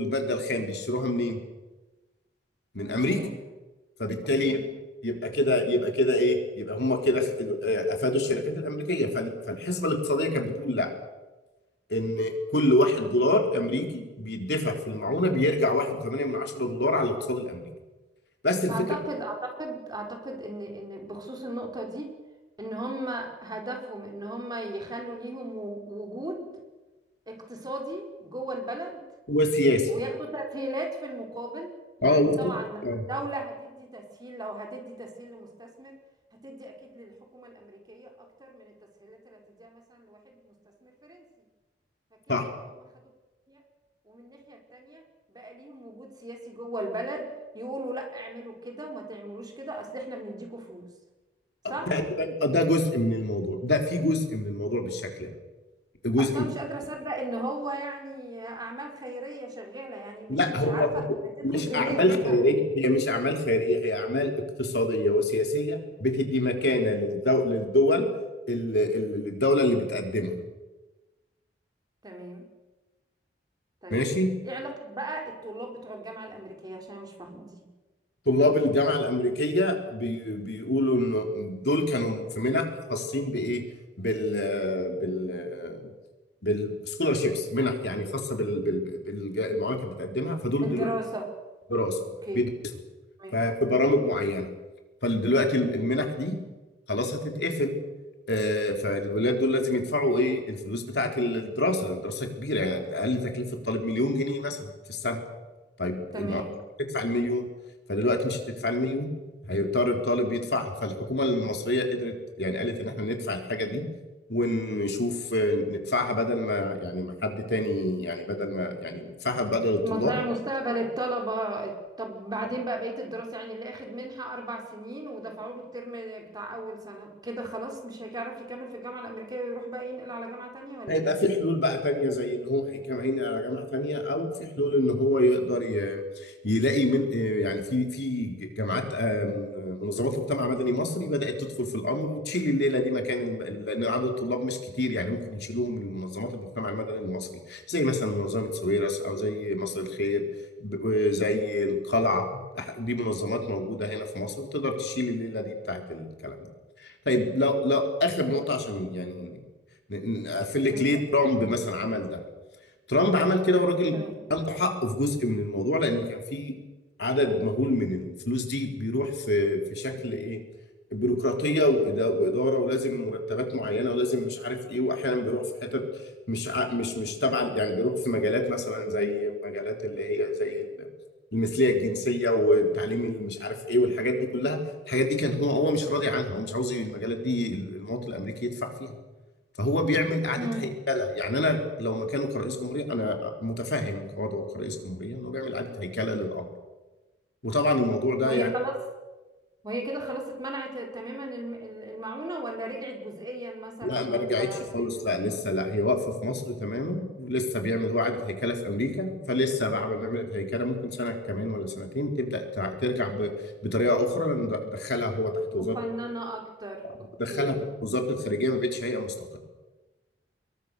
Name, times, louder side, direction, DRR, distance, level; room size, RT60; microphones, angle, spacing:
voice 1, 0.0-1.4 2.7-3.2 4.0-4.6 5.0-10.9 11.9-17.6 18.4-18.7 29.3-29.9 32.0-32.5 32.8-33.0 42.3-42.4 51.6-55.3 56.0-56.4 60.3-61.0 61.4-68.1 68.5-70.3 73.9-74.3 78.3-83.6 84.0-85.9 86.4-90.9 91.7-92.0 92.3-92.5 93.3-94.5 95.0-96.4 96.9-97.7 98.3-105.2 105.8-106.4 106.8-107.5 107.9-109.1 109.5-113.9 114.3-120.1 130.9-150.2 150.6-156.5 157.1-159.4 159.9-162.2 162.9-164.0 164.3-166.5 167.0-170.4 170.9-175.8 176.3-180.9 181.3-184.6 184.9-188.9 189.6-196.5 197.4-198.5 203.8-213.3 213.6-215.8 217.2-217.6 217.8-219.4, left 1 dB, 70° left, 4 dB, 4.0 m, -27 dB
voice 2, 2.7-3.3 4.4-4.6 18.7-22.1 22.6-26.5 27.3-29.0 29.9-31.7 32.0-32.8 33.1-35.9 36.4-38.1 38.4-38.7 39.0-40.5 40.8-41.2 42.4-42.7 43.5-43.6 44.1-45.0 45.3-47.3 47.5-50.9 51.7-51.9 56.2-61.0 61.5-62.6 72.0-72.5 73.8-74.0 74.4-77.7 90.6-91.3 92.3-92.4 93.2-93.4 106.1-106.6 119.8-131.1 160.7-160.9 163.9-164.2 190.4-190.6 198.2-198.7 199.6-204.7 215.5-217.6, right 1 dB, 25° right, 3 dB, 4.8 m, -36 dB
25.5 x 22.5 x 6.9 m, 1.1 s
head